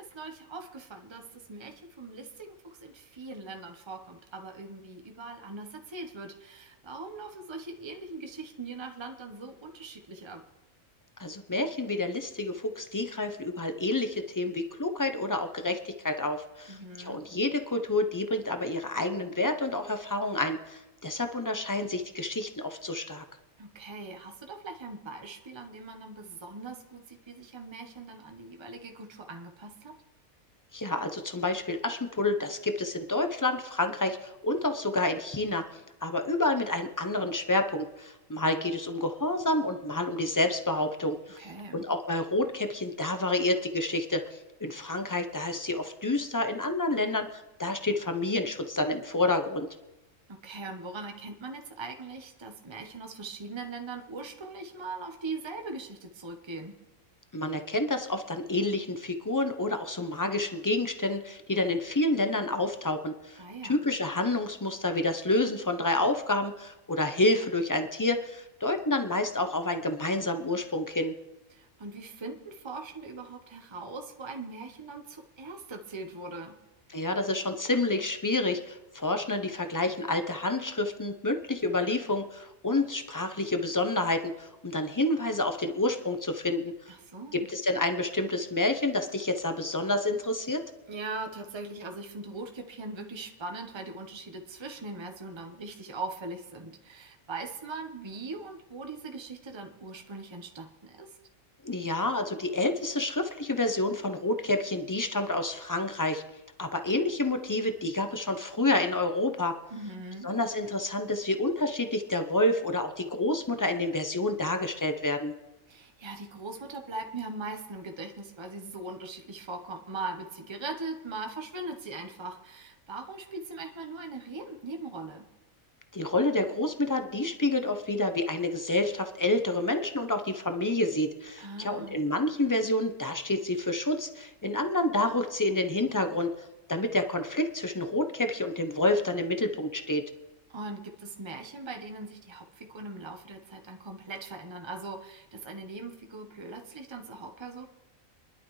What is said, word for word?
Mir ist neulich aufgefallen, dass das Märchen vom listigen Fuchs in vielen Ländern vorkommt, aber irgendwie überall anders erzählt wird. Warum laufen solche ähnlichen Geschichten je nach Land dann so unterschiedlich ab? Also Märchen wie der listige Fuchs, die greifen überall ähnliche Themen wie Klugheit oder auch Gerechtigkeit auf. Tja, Mhm. und jede Kultur, die bringt aber ihre eigenen Werte und auch Erfahrungen ein. Deshalb unterscheiden sich die Geschichten oft so stark. Okay, hast du da vielleicht ein Beispiel, an dem man dann besonders gut sieht, wie sich ein Märchen dann an die jeweilige Kultur angepasst hat? Ja, also zum Beispiel Aschenputtel, das gibt es in Deutschland, Frankreich und auch sogar in China, aber überall mit einem anderen Schwerpunkt. Mal geht es um Gehorsam und mal um die Selbstbehauptung. Okay. Und auch bei Rotkäppchen, da variiert die Geschichte. In Frankreich, da ist sie oft düster, in anderen Ländern, da steht Familienschutz dann im Vordergrund. Okay, und woran erkennt man jetzt eigentlich, dass Märchen aus verschiedenen Ländern ursprünglich mal auf dieselbe Geschichte zurückgehen? Man erkennt das oft an ähnlichen Figuren oder auch so magischen Gegenständen, die dann in vielen Ländern auftauchen. Ah ja. Typische Handlungsmuster wie das Lösen von drei Aufgaben oder Hilfe durch ein Tier deuten dann meist auch auf einen gemeinsamen Ursprung hin. Und wie finden Forschende überhaupt heraus, wo ein Märchen dann zuerst erzählt wurde? Ja, das ist schon ziemlich schwierig. Forschende, die vergleichen alte Handschriften, mündliche Überlieferungen und sprachliche Besonderheiten, um dann Hinweise auf den Ursprung zu finden. Ach so. Gibt es denn ein bestimmtes Märchen, das dich jetzt da besonders interessiert? Ja, tatsächlich. Also ich finde Rotkäppchen wirklich spannend, weil die Unterschiede zwischen den Versionen dann richtig auffällig sind. Weiß man, wie und wo diese Geschichte dann ursprünglich entstanden ist? Ja, also die älteste schriftliche Version von Rotkäppchen, die stammt aus Frankreich. Aber ähnliche Motive, die gab es schon früher in Europa. Mhm. Besonders interessant ist, wie unterschiedlich der Wolf oder auch die Großmutter in den Versionen dargestellt werden. Ja, die Großmutter bleibt mir am meisten im Gedächtnis, weil sie so unterschiedlich vorkommt. Mal wird sie gerettet, mal verschwindet sie einfach. Warum spielt sie manchmal nur eine Re Nebenrolle? Die Rolle der Großmutter, die spiegelt oft wider, wie eine Gesellschaft ältere Menschen und auch die Familie sieht. Tja, und Ah. in manchen Versionen, da steht sie für Schutz, in anderen, da rückt sie in den Hintergrund, damit der Konflikt zwischen Rotkäppchen und dem Wolf dann im Mittelpunkt steht. Und gibt es Märchen, bei denen sich die Hauptfiguren im Laufe der Zeit dann komplett verändern? Also, dass eine Nebenfigur plötzlich dann zur Hauptperson?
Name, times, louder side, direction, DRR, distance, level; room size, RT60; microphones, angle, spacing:
voice 1, 0.0-10.4 16.7-17.2 23.6-30.0 41.4-41.8 50.3-56.7 63.4-63.8 71.5-76.5 86.9-87.5 90.9-101.2 109.7-110.3 115.7-125.2 131.4-132.0 140.5-147.6, right 3 dB, 20° right, 3 dB, 1.0 m, -40 dB
voice 2, 11.2-23.2 30.7-35.6 36.0-41.4 41.7-49.7 57.3-71.1 76.9-86.7 87.3-90.6 101.6-106.2 106.6-109.6 110.2-115.3 125.9-136.3 136.7-140.0, left 2 dB, 20° left, 7 dB, 0.6 m, -29 dB
26.5 x 11.0 x 3.2 m, 1.0 s
omnidirectional pair, 1.4 m